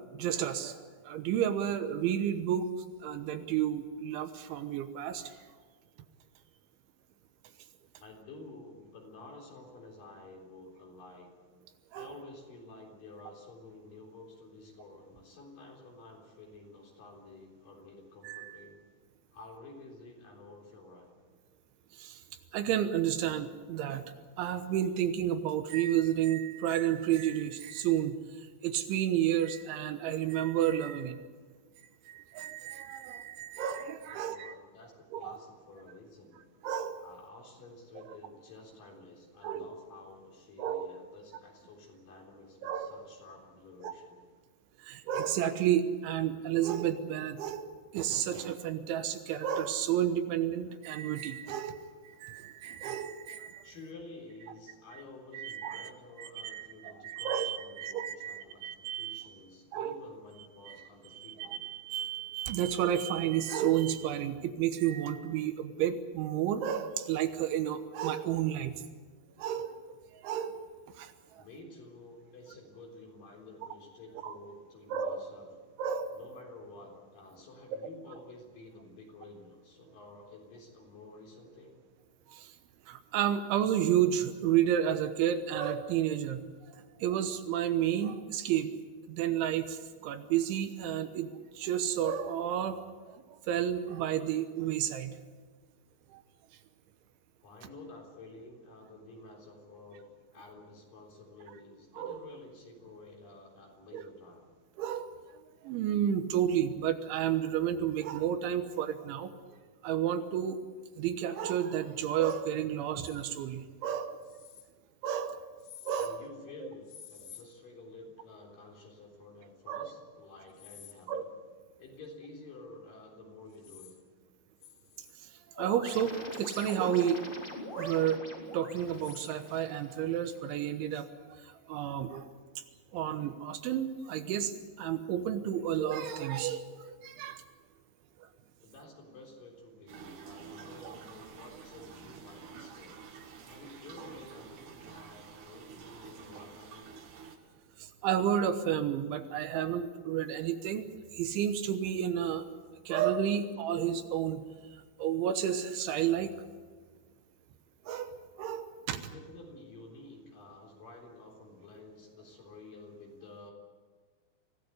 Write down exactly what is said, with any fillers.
Just us. Uh, do you ever reread books uh, that you loved from your past? I do, but not as often as I would like. I always feel like there are so many new books to discover, but sometimes when I'm feeling nostalgic or need a comfort read, I'll revisit an old favorite. I can understand that. I have been thinking about revisiting Pride and Prejudice soon. It's been years and I remember loving it. Oh, that's the classic for a reason. Uh, Austen Street is just timeless. I love how she uh, dissects social dynamics with such sharp observation. Exactly, and Elizabeth Bennet is such a fantastic character, so independent and witty. She really is. I always admired her refusal to conform to societal expectations, even when it was undefeating. That's what I find is so inspiring. It makes me want to be a bit more like her in uh, my own life. Me too, it's a good reminder to stay true to yourself, no matter what. Uh, so, have you always been a big reader? So, or is this a more recent thing? Um, I was a huge reader as a kid and a teenager. It was my main escape. Then life got busy and it just sort of fell by the wayside. I know that feeling, uh, the demands of work, added responsibilities, they can really chip away uh, at leisure time. Mm, totally, but I am determined to make more time for it now. I want to recapture that joy of getting lost in a story. And you feel me, uh, just take a little uh, conscious effort at first, like any habit. It gets easier uh, the more you do it. I hope so. It's funny how we were talking about sci-fi and thrillers, but I ended up um, on Austin. I guess I'm open to a lot of things. That's the best way to be. Uh, you never know what triggers you might discover. And usually I'm pretty bad at recognizing what appeals. I've heard of him, but I haven't read anything. He seems to be in a category all his own. Uh, What's his style like? It's definitely unique. Uh, his writing often blends the surreal with the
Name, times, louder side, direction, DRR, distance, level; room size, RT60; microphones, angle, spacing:
voice 1, 0.0-2.7 3.0-5.4 11.9-12.1 18.2-18.7 22.0-22.2 22.5-31.2 32.1-34.5 35.1-35.4 36.6-37.0 39.4-39.6 40.6-40.9 42.6-42.9 43.8-43.9 44.8-53.7 55.3-55.9 56.2-59.2 59.7-60.0 60.7-60.8 61.1-68.7 69.4-69.8 70.1-70.6 71.0-71.4 74.2-74.3 74.9-75.2 75.8-76.2 82.3-82.5 82.9-86.4 86.7-88.7 89.1-91.3 91.5-92.8 93.5-95.1 96.1-96.2 102.0-102.2 103.9-104.0 104.8-105.1 105.6-109.3 109.8-110.6 111.0-114.2 115.0-115.4 115.9-116.2 119.7-119.9 121.1-121.2 125.6-127.2 127.7-128.2 128.5-132.3 132.9-137.4 147.8-150.8 151.1-152.5 152.9-154.4 155.0-156.4 157.8-159.0, right 10 dB, 80° right, 8 dB, 3.4 m, -31 dB
voice 2, 8.0-11.3 11.9-18.8 19.3-21.2 34.1-36.4 37.0-44.2 53.6-61.7 71.4-75.5 76.1-81.8 97.4-104.5 116.0-121.3 121.8-123.9 138.6-143.0 143.4-146.9 158.9-163.5, left 2 dB, 45° left, 1 dB, 5.1 m, -51 dB
sound 1, 112.3-112.4 113.0-113.3 114.2-114.7 115.6-116.1 116.9-117.4 120.5-121.1 123.5-124.0 124.6-125.1 126.3-126.8 129.0-129.3, left 9 dB, 75° left, 4.0 m, -51 dB
sound 2, 125.5-130.5, left 1 dB, 10° left, 3.1 m, -44 dB
sound 3, 139.9-147.4, right 6 dB, 60° right, 2.2 m, -49 dB
25.0 x 17.0 x 8.3 m, 1.5 s
omnidirectional pair, 5.6 m